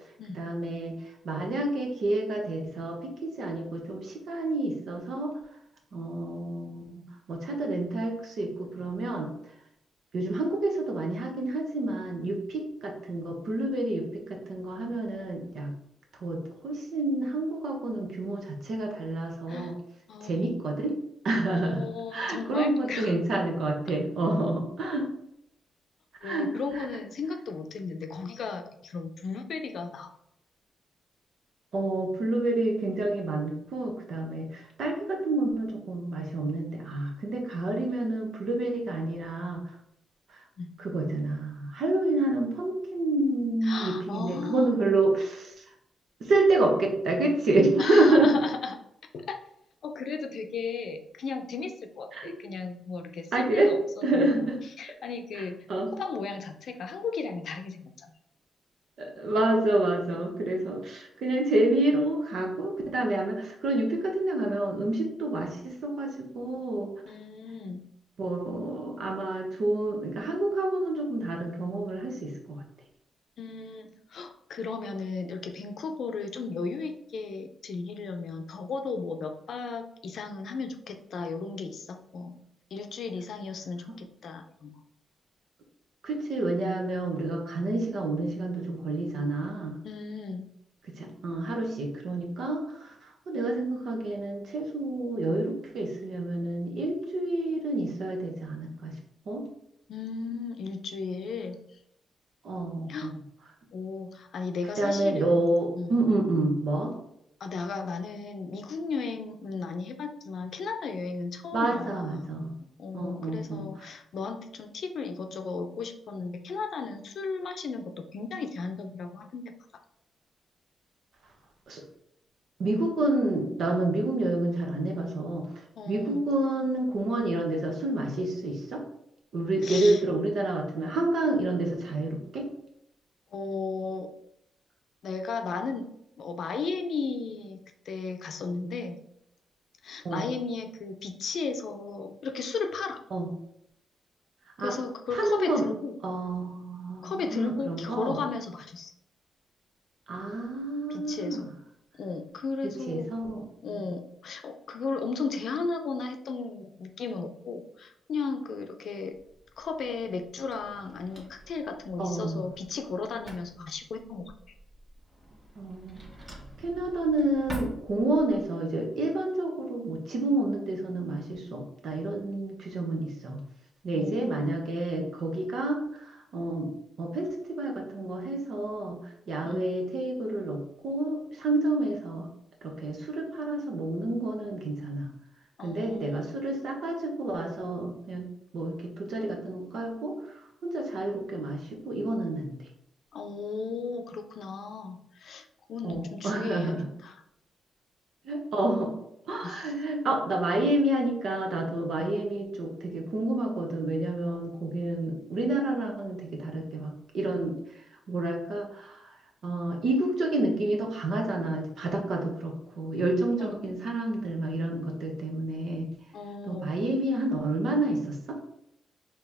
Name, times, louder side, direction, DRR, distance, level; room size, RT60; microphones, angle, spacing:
voice 1, 0.3-1.0 1.2-5.3 5.9-9.3 10.1-15.7 16.2-16.4 16.6-19.7 20.2-20.9 21.2-25.1 26.2-26.9 31.7-39.6 40.3-40.4 40.8-45.6 46.2-48.3 52.1-52.3 53.3-53.7 54.0-54.6 55.3-55.4 55.7-55.9 59.0-66.9 68.2-72.6 83.9-84.0 86.0-89.8 91.0-98.9 99.3-99.5 102.4-103.2 104.8-106.9 111.5-112.6 112.9-113.9 121.7-121.8 122.6-125.4 125.9-128.8 129.3-132.5 140.0-140.3 143.1-143.3 144.6-144.7 145.1-145.7 146.0-148.2 150.1-151.5 152.9-153.8 162.0-162.4 165.6-166.0 166.6-173.4 173.8-176.7 177.0-179.0 179.3-182.3 182.6-185.1 185.6-188.3 188.5-192.6 195.8-196.9 198.2-198.9 199.2-207.5 208.1-209.1 209.4-215.9 216.4-218.4, right 2 dB, 70° right, 1 dB, 1.0 m, -29 dB
voice 2, 20.1-20.6 21.5-23.2 26.2-30.1 40.6-40.8 43.6-44.7 47.8-48.8 49.1-49.4 49.8-54.5 54.8-58.1 67.1-67.8 73.4-82.4 82.7-84.7 89.8-90.5 99.9-101.6 102.9-103.1 103.7-105.5 105.8-106.0 107.4-112.3 112.8-119.5 125.8-126.3 129.6-130.0 133.3-134.1 135.0-135.9 136.2-139.0 139.8-143.0 144.6-146.0 147.0-148.9 150.9-151.5 152.0-153.1 153.6-159.2 159.6-164.3 173.9-174.5 179.4-179.7 185.6-186.3 193.1-197.1 199.4-199.7 202.0-202.1 213.4-213.5 216.1-216.7, left 4 dB, 70° left, 6 dB, 0.5 m, -35 dB
Drawer open or close, 159.1-168.4, equal, 25° right, 1.1 m, -47 dB
4.5 x 3.0 x 3.4 m, 0.77 s
cardioid pair, 100°, 0 cm